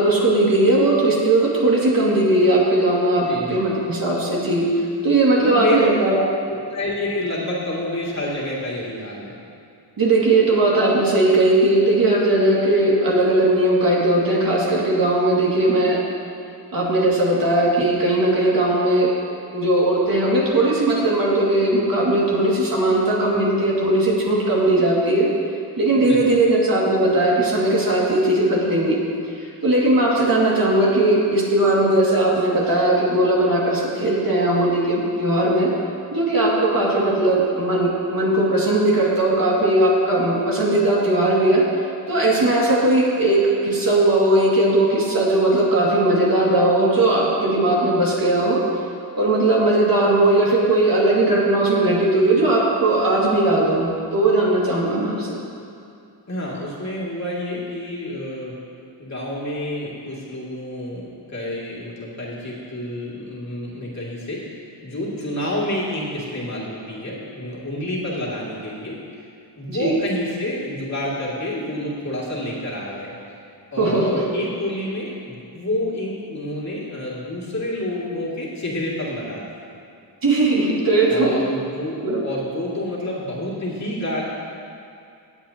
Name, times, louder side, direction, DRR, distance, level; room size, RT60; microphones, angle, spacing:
voice 1, 0.0-4.7 5.0-6.2 10.0-16.0 16.7-19.1 19.5-25.3 25.8-29.0 29.6-35.7 36.1-41.6 42.1-48.6 49.1-55.4 69.7-70.0 73.8-74.2 80.2-81.3 82.0-82.2, right 2 dB, 50° right, -5 dB, 2.4 m, -18 dB
voice 2, 3.1-3.6 5.4-9.4 26.0-26.2 56.3-58.5 59.0-64.4 64.8-69.0 69.6-73.1 73.7-79.5 81.1-84.2, left 1 dB, 40° left, -6 dB, 2.5 m, -28 dB
17.0 x 8.1 x 2.9 m, 2.5 s
wide cardioid pair, 95°, 44 cm